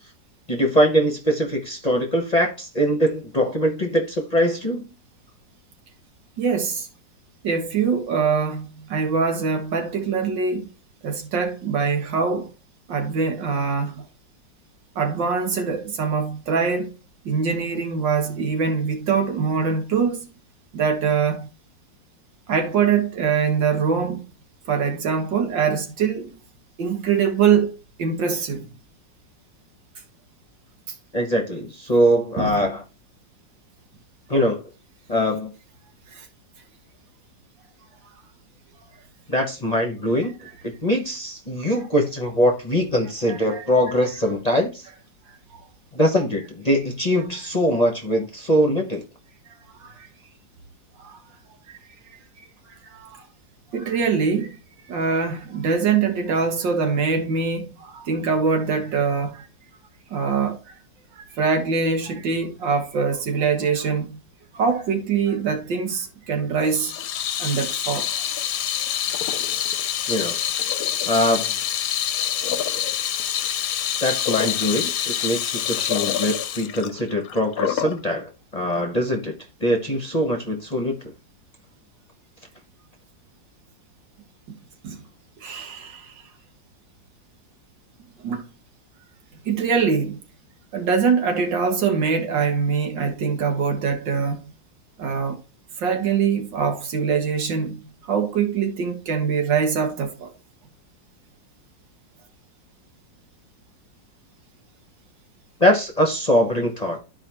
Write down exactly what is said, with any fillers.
Did you find any specific historical facts in the documentary that surprised you? Yes, a few uh, I was uh, particularly uh, struck by how adva- uh, advanced some of their engineering was even without modern tools that uh, I put it uh, in the Rome, for example, are still incredible impressive. Exactly. So, uh, you know, uh, that's mind blowing. It makes you question what we consider progress sometimes, doesn't it? They achieved so much with so little. It really uh, doesn't, and it also the made me think about that uh, uh, fragility of uh, civilization, how quickly the things can rise and that fall. You know, uh, that's mind blowing. It makes you question what we consider progress sometime, uh, doesn't it? They achieve so much with so little. It really doesn't, and it also made I me I think about that uh, uh, fragility of civilization, how quickly things can be rise of the fall. That's a sobering thought.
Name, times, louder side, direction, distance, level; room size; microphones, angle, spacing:
voice 1, 0.5-4.9 31.1-32.8 34.3-34.6 35.1-35.5 39.3-40.4 40.8-44.9 45.9-49.0 70.1-70.4 71.1-71.5 74.0-79.3 79.6-81.0 105.6-107.0, equal, 30° left, 0.8 m, -22 dB
voice 2, 6.4-6.9 7.4-10.7 11.0-12.5 12.9-14.1 15.0-16.9 17.3-20.3 20.7-21.5 22.5-24.2 24.7-26.3 26.8-28.7 32.4-32.6 36.1-36.3 43.3-43.7 45.5-45.6 49.8-50.1 51.0-51.2 51.7-51.8 52.7-53.2 53.7-54.6 54.9-59.5 60.1-60.8 61.1-64.2 64.5-66.9 67.4-68.1 84.8-85.0 85.4-86.1 88.2-88.5 89.5-90.2 90.7-94.4 95.0-95.4 95.8-100.3, right 5 dB, 85° right, 2.1 m, -23 dB
Water tap faucet / Sink (filling or washing), 66.6-78.0, left 10 dB, 65° left, 1.0 m, -26 dB
12.5 x 4.8 x 3.0 m
omnidirectional pair, 1.9 m